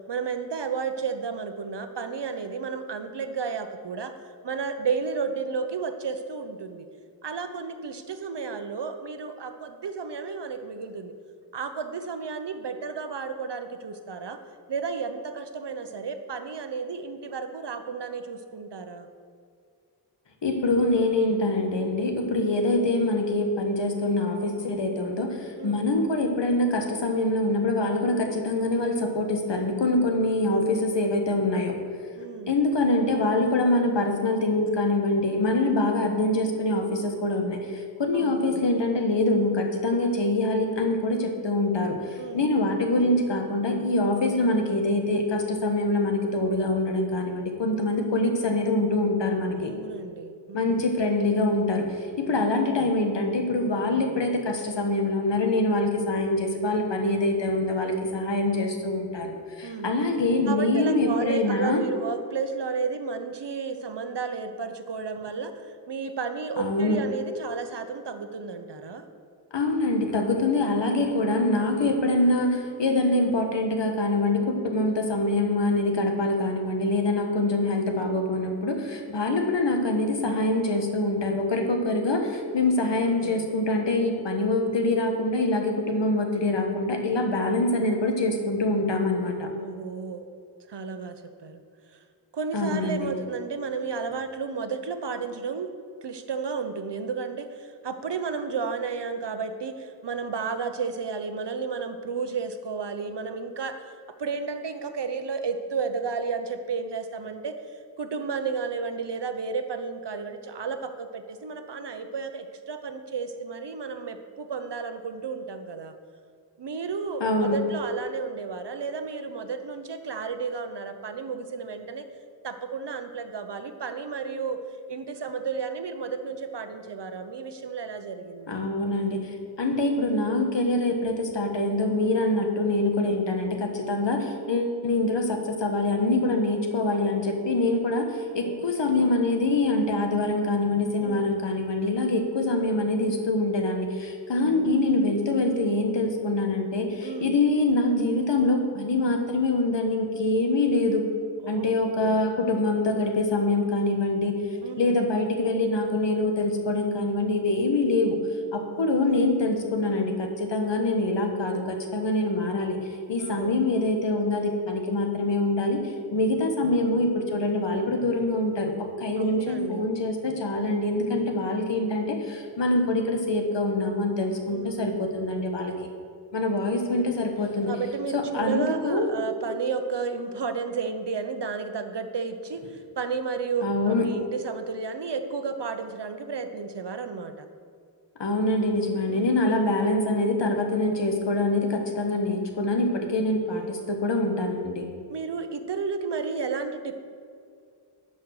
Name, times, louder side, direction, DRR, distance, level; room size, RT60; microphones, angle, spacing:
voice 1, 0.1-4.1 4.4-6.9 7.2-11.1 11.5-14.4 14.7-19.1 25.6-25.7 32.2-32.5 38.1-38.7 42.2-42.5 49.6-50.8 52.2-52.5 52.8-52.9 57.4-57.6 57.9-58.2 59.6-59.9 60.5-69.0 71.8-71.9 77.3-77.5 82.8-83.5 89.4-90.3 90.7-91.6 91.9-92.0 92.3-95.7 96.0-115.9 116.6-122.0 122.4-124.6 124.9-128.7 133.0-133.2 138.4-139.1 141.0-141.5 144.4-144.7 147.0-147.4 151.4-152.2 154.6-155.0 158.7-158.9 159.1-159.2 163.2-163.6 169.2-169.9 174.5-175.1 177.7-187.5 189.1-189.3 193.1-193.2 193.5-193.7 195.1-196.9, right 5 dB, 75° right, 8 dB, 0.9 m, -32 dB
voice 2, 20.4-31.7 32.5-37.6 38.0-42.0 42.3-49.7 50.5-51.9 52.2-61.8 66.6-67.0 69.5-89.5 92.5-93.1 117.2-117.6 128.5-129.3 129.6-138.0 138.3-151.1 151.5-154.3 154.8-158.2 158.5-162.8 163.1-165.8 166.1-168.7 169.0-175.7 176.3-177.7 178.1-179.1 183.6-184.1 188.2-194.8, left 2 dB, 85° left, 4 dB, 1.4 m, -24 dB
11.0 x 5.5 x 6.6 m, 2.3 s
wide cardioid pair, 65°, 42 cm